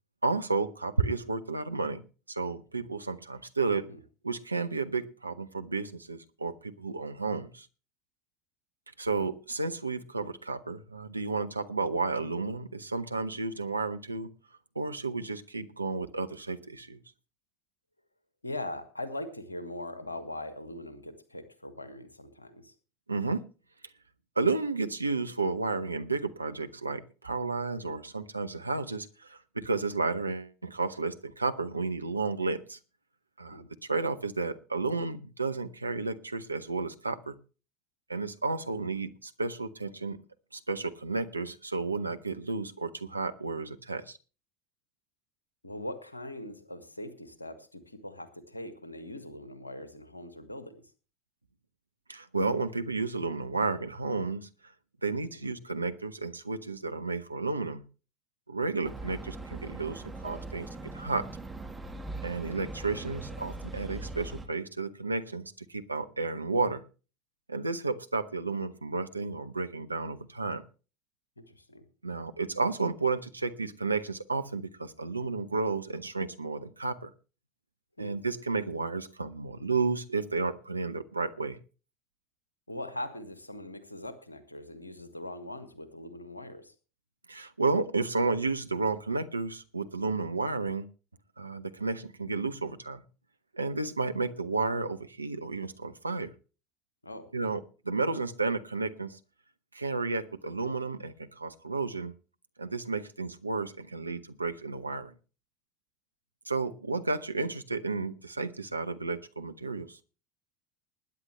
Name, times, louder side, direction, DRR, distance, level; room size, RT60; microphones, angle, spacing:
voice 1, 0.2-2.0 2.3-3.9 4.2-7.7 9.0-14.3 14.7-17.0 23.1-23.4 24.4-32.8 33.4-33.6 33.9-37.3 38.1-40.2 40.5-44.2 52.1-54.5 55.0-57.8 58.5-60.7 60.9-61.3 62.2-66.8 67.5-70.6 72.0-77.1 78.0-81.6 87.3-90.9 91.4-93.0 93.5-96.3 97.3-99.2 99.7-102.1 102.6-105.1 106.5-110.0, right 3 dB, 85° right, 10 dB, 0.8 m, -32 dB
voice 2, 18.4-22.7 30.0-30.1 33.5-33.6 38.6-38.9 45.6-50.9 55.4-55.5 58.8-58.9 62.4-62.5 71.4-71.8 78.0-78.1 82.7-86.7 97.0-97.3, left 1 dB, 90° left, 12 dB, 1.5 m, -41 dB
sound 1, 58.8-64.5, right 2 dB, 10° right, 2.4 m, -41 dB
20.5 x 9.8 x 3.3 m, 0.34 s
figure-of-eight pair, 75°, 0 cm